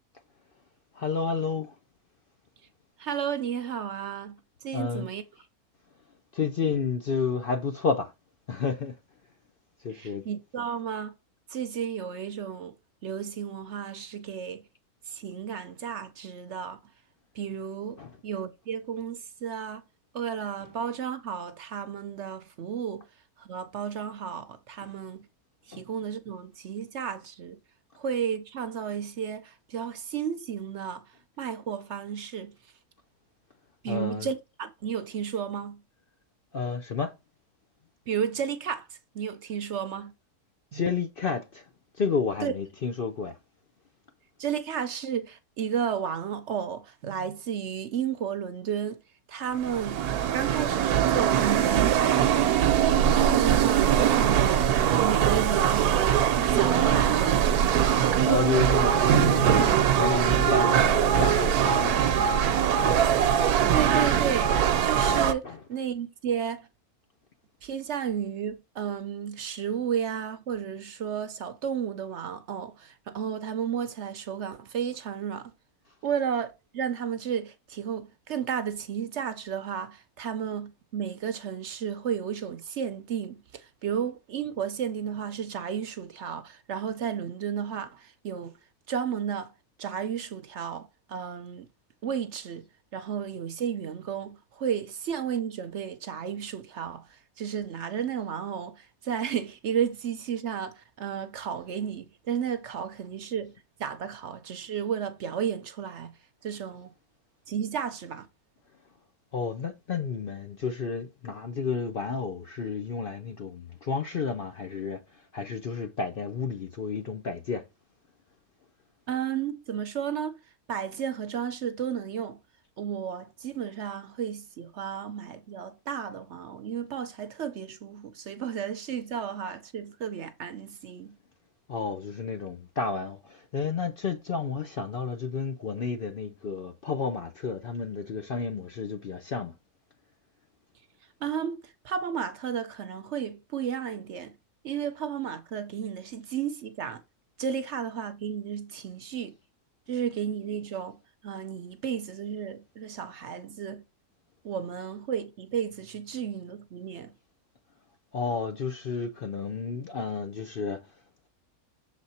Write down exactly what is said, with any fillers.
h e l l o h e l l o Hello，你好啊，最近怎嗯，么样？最近就还不错吧，就是你知道吗？最近有一种流行文化是给情感价值的，比如有些公司啊，为了包装好他们的服务和包装好他们提供的这种情绪价值，会创造一些比较新型的卖货方式，比如 呃 Jellycat，你有听说吗？呃什么 比如 Jellycat，你有听说吗？Jellycat，这个我还没对。听说过呀。Jellycat 是一个玩偶，来自于英国伦敦。他们刚开始是作为一个产品，市面上流行的有美丽的玩偶、小海豚，然后他们对对对，就是那一些偏向于嗯食物呀，或者是说小动物的玩偶，然后它们摸起来手感非常软。为了让他们去提供更大的情绪价值的话，他们每个城市会有一种限定，比如英国限定的话是炸鱼薯条，然后在伦敦的话有专门的炸鱼薯条，嗯，位置。然后有一些员工会现为你准备炸鱼薯条，就是拿着那个玩偶在一个机器上呃烤给你，但是那个烤肯定是假的烤，只是为了表演出来这种情绪价值吧。哦，那那你们就是拿这个玩偶是用来那种装饰的吗？还是还是就是摆在屋里作为一种摆件？嗯，怎么说呢？摆件和装饰都能用。我基本上会喜欢买比较大的玩偶，因为抱起来特别舒服，所以抱起来睡觉的话是特别安心。哦，就是那种大玩偶。哎，那这让我想到了，这跟国内的那个泡泡玛特他们的这个商业模式就比较像嘛。嗯，泡泡玛特的可能会不一样一点，因为泡泡玛特给你的是惊喜感，接力卡的话给你的是情绪，就是给你那种呃，你一辈子都是这个小孩子，我们会一辈子去治愈你的童年。哦，就是可能，嗯、就是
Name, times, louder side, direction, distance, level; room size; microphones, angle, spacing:
voice 1, 0.9-1.7 4.7-5.1 6.3-8.1 8.5-8.9 9.8-10.2 18.0-18.2 24.8-24.9 25.7-25.8 33.9-34.3 36.5-37.2 40.7-41.6 41.9-43.4 58.0-62.0 65.4-65.7 109.3-115.0 115.3-117.6 131.7-139.5 158.1-160.8, left 5 dB, 55° left, 0.6 m, -31 dB
voice 2, 3.0-4.4 4.6-5.2 9.9-11.1 11.5-12.8 13.0-14.6 15.1-16.8 17.4-19.8 20.1-23.0 23.4-25.2 25.7-27.6 28.0-31.0 31.4-32.5 33.8-35.8 38.1-38.9 39.1-40.1 40.7-40.9 42.4-42.5 44.4-49.0 49.3-50.0 50.3-54.7 55.0-57.5 63.7-66.7 67.6-75.5 76.0-88.5 88.9-89.5 89.8-91.7 92.0-92.7 92.9-103.5 103.8-106.1 106.4-106.9 107.5-108.3 119.1-120.4 120.7-122.4 122.8-131.1 141.2-144.3 144.6-147.0 147.4-149.4 149.9-153.8 154.4-157.1, right 8 dB, 60° right, 0.8 m, -33 dB
sound 1, 49.6-65.3, right 9 dB, 80° right, 1.2 m, -22 dB
6.7 x 4.2 x 4.2 m
omnidirectional pair, 1.6 m